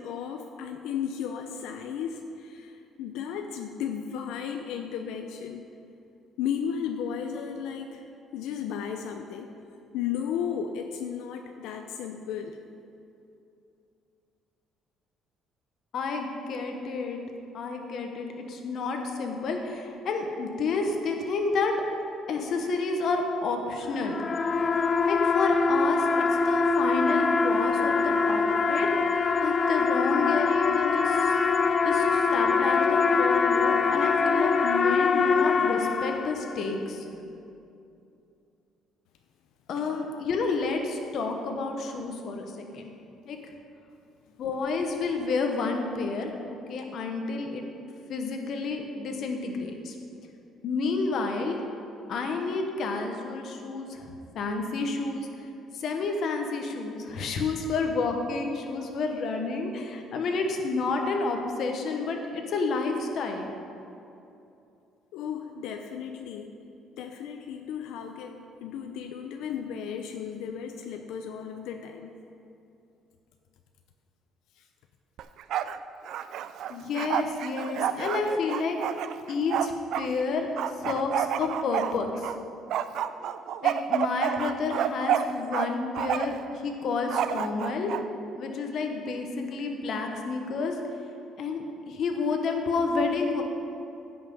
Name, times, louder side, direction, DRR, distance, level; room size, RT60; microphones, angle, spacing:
voice 1, 0.0-5.7 6.4-9.5 9.9-12.6 40.1-40.3 65.1-66.5 67.0-72.1 74.6-74.7 80.8-80.9, left 8 dB, 80° left, 5 dB, 0.6 m, -34 dB
voice 2, 15.9-17.2 17.5-21.8 22.3-24.2 25.1-28.9 29.4-31.4 31.8-37.0 39.7-42.8 43.2-43.4 44.4-47.6 48.1-49.9 50.6-51.6 52.1-55.3 55.7-63.5 76.7-78.8 79.3-80.5 80.9-82.3 83.6-88.0 88.3-90.8 91.4-93.4, left 4 dB, 45° left, 3 dB, 1.1 m, -30 dB
trumpet chorus, 23.8-36.6, left 4 dB, 25° left, 0.3 m, -24 dB
Bark, 75.2-75.8 76.0-80.1 80.6-82.4 82.7-85.7 85.9-86.4 87.1-88.0, right 10 dB, 55° right, 0.3 m, -29 dB
15.5 x 5.8 x 5.4 m, 2.7 s
cardioid pair, 180°, 0 cm